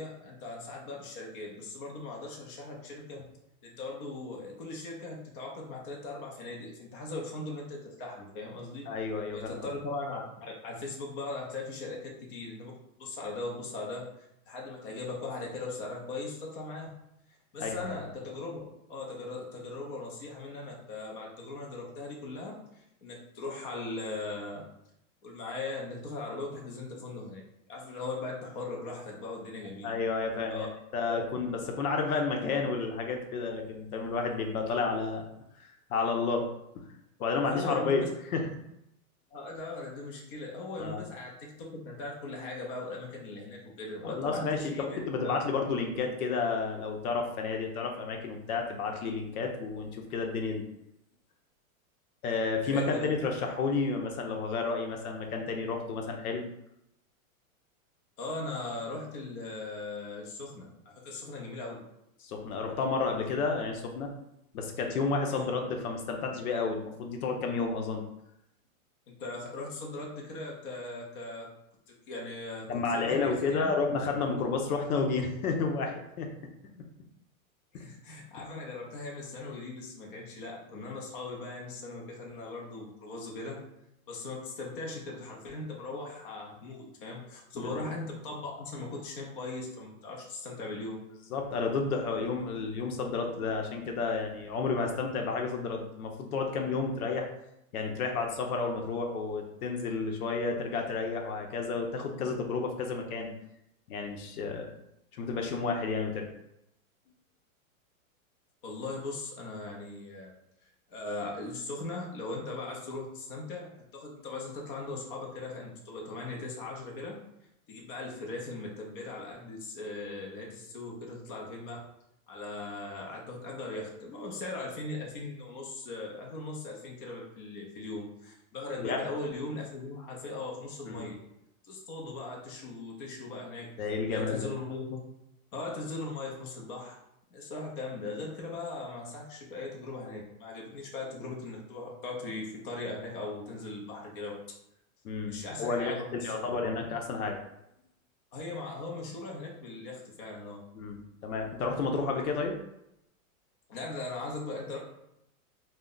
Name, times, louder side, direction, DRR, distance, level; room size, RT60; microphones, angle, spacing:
voice 1, 0.0-3.2 3.6-8.9 9.3-16.9 17.5-18.6 18.9-24.6 25.2-27.4 27.7-29.9 30.3-30.7 31.1-31.2 37.4-38.1 39.3-45.4 52.6-53.1 58.2-61.8 65.3-65.6 69.1-71.5 71.9-74.2 77.7-83.6 84.1-91.0 108.6-110.3 110.6-117.2 117.7-121.8 122.3-131.1 131.6-135.0 135.5-137.0 137.3-144.4 145.3-146.9 148.3-150.6 153.7-154.8, left 3 dB, 40° left, -2 dB, 0.6 m, -39 dB
voice 2, 8.9-9.7 17.6-17.9 29.8-30.7 30.9-35.2 35.9-36.5 36.7-36.8 37.2-38.1 38.3-38.5 40.8-41.0 44.0-50.6 52.2-56.5 62.2-64.1 64.5-68.0 72.7-76.3 76.7-76.8 77.7-77.8 87.5-87.7 91.3-97.3 97.7-103.3 103.9-104.7 105.1-106.3 128.8-129.0 130.9-131.1 133.8-134.5 145.0-147.4 150.8-152.6, left 4 dB, 80° left, 2 dB, 0.7 m, -31 dB
2.2 x 2.0 x 3.7 m, 0.81 s
supercardioid pair, 165°, 43 cm